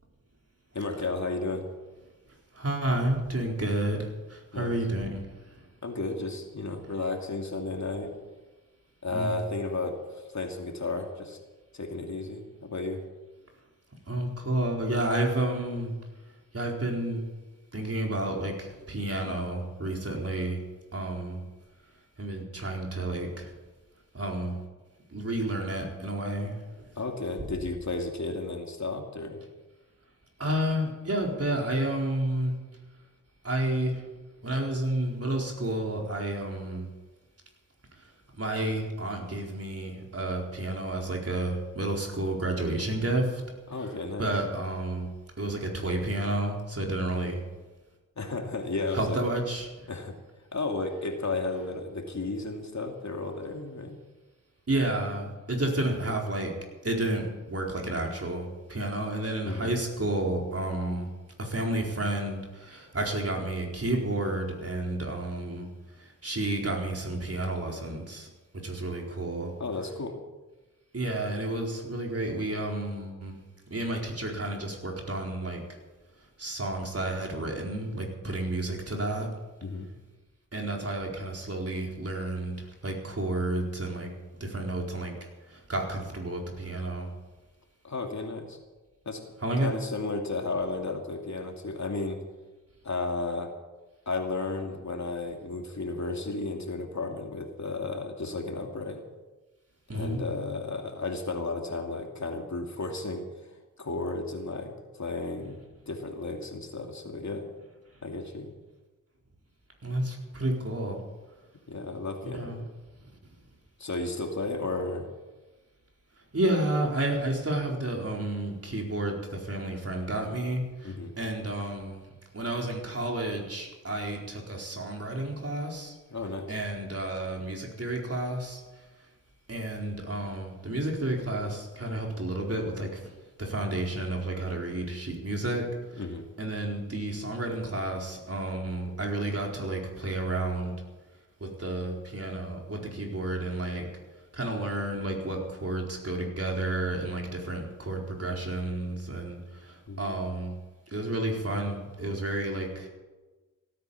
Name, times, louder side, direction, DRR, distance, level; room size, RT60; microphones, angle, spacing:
voice 1, 0.7-1.6 4.5-4.8 5.8-8.1 9.0-11.4 11.7-13.0 27.0-29.4 43.7-44.3 48.2-49.2 49.9-50.2 50.5-54.0 59.4-59.7 69.6-70.2 79.6-79.9 87.8-88.6 89.1-89.2 89.6-92.2 92.8-93.5 94.1-99.0 99.9-103.2 103.8-105.6 105.9-107.5 108.0-108.5 111.7-112.6 113.8-115.1 120.8-121.1 126.1-126.6 136.0-136.3 149.9-150.2, left 3 dB, 55° left, 3 dB, 2.6 m, -33 dB
voice 2, 2.5-5.6 9.1-9.4 14.1-16.0 16.5-17.2 17.7-20.6 20.9-21.4 22.2-23.5 24.1-24.6 25.1-26.9 30.4-32.6 33.4-34.0 34.4-36.9 38.3-43.4 43.8-43.9 44.2-45.1 45.4-47.4 48.9-49.9 54.7-56.5 56.8-61.1 61.4-65.7 66.0-68.3 68.6-69.5 70.9-73.4 73.7-75.6 76.4-79.3 80.5-84.1 84.4-85.1 85.5-87.1 89.4-89.7 99.9-100.2 109.8-111.0 112.2-112.6 113.2-113.3 116.3-125.9 126.5-128.6 129.5-133.1 133.4-135.7 135.9-136.0 136.4-140.7 141.4-143.9 144.3-150.6 150.9-152.9, right 1 dB, 45° right, 0 dB, 4.4 m, -31 dB
16.5 x 9.6 x 8.5 m, 1.2 s
cardioid pair, 55°, 33 cm